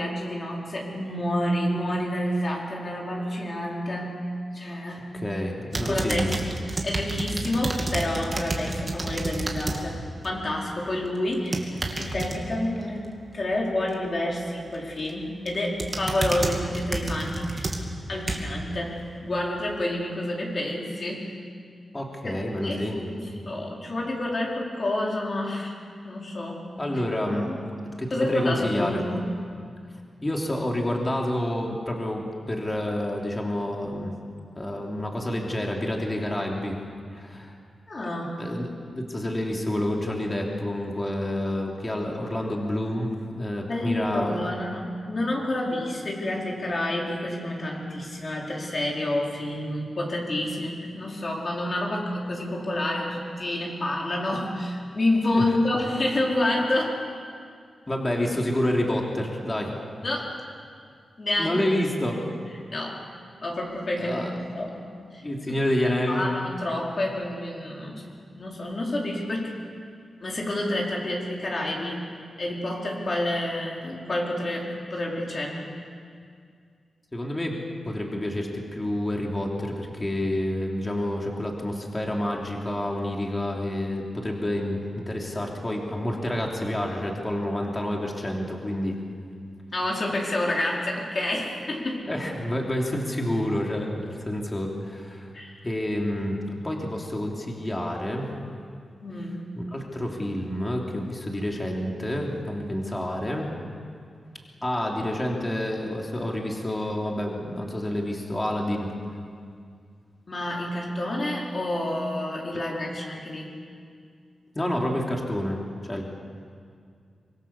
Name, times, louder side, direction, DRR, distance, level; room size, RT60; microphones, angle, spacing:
voice 1, 0.0-4.3 4.5-5.2 5.7-6.3 6.8-13.0 13.3-17.7 18.1-21.4 22.2-22.8 23.1-25.8 26.0-26.7 27.5-27.6 28.1-29.2 34.6-34.7 37.9-38.4 43.7-57.0 60.0-60.4 61.2-61.6 62.7-63.1 63.4-65.2 66.1-69.6 70.2-75.7 89.7-92.0 95.3-95.7 99.0-99.4 110.3-113.5, left 1 dB, 40° left, -2 dB, 4.7 m, -29 dB
voice 2, 5.1-6.4 21.9-23.1 26.8-27.7 28.0-29.0 30.2-34.2 34.5-36.8 37.1-37.5 38.4-44.5 55.3-55.6 57.9-59.8 61.4-62.2 64.0-64.3 65.2-66.3 77.1-89.0 92.1-95.3 95.6-98.3 99.6-103.5 104.6-108.9 114.5-116.1, left 1 dB, 20° left, 0 dB, 3.2 m, -28 dB
sound 1, 5.7-9.8 10.2-10.5 11.3-12.4 14.7-15.1 15.5-18.6 19.2-19.3, right 2 dB, 30° right, 2.5 m, -30 dB
25.0 x 23.0 x 7.1 m, 2.2 s
wide cardioid pair, 130°, 0 cm